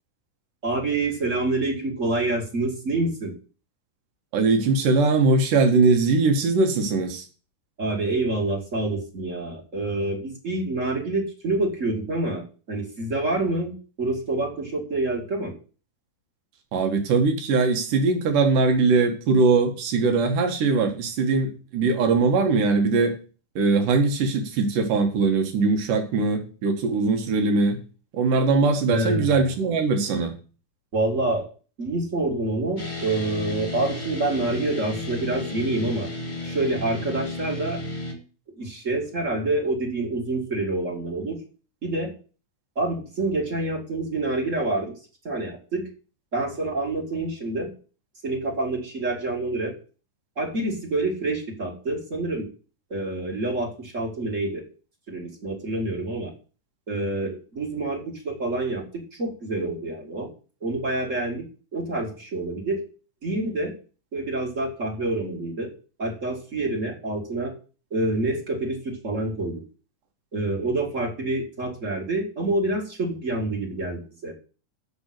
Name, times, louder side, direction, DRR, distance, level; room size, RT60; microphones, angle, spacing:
voice 1, 0.6-3.3 7.8-15.5 28.9-29.4 30.9-31.5 31.8-36.1 36.4-37.8 38.6-41.4 41.8-42.1 42.8-44.9 45.2-45.9 46.3-47.7 48.2-49.7 50.4-52.5 52.9-54.6 55.1-56.3 56.9-58.9 59.1-60.3 60.6-61.5 61.7-62.8 63.2-63.7 64.1-65.7 66.0-67.5 67.9-69.6 70.3-74.3, right 2 dB, 25° right, 1 dB, 2.3 m, -27 dB
voice 2, 4.3-7.2 16.7-23.2 23.6-27.8 28.1-30.4, right 4 dB, 80° right, 4 dB, 3.2 m, -21 dB
sound 1, 32.8-38.1, left 1 dB, 20° left, 1.6 m, -33 dB
7.2 x 7.1 x 7.7 m, 0.37 s
omnidirectional pair, 3.7 m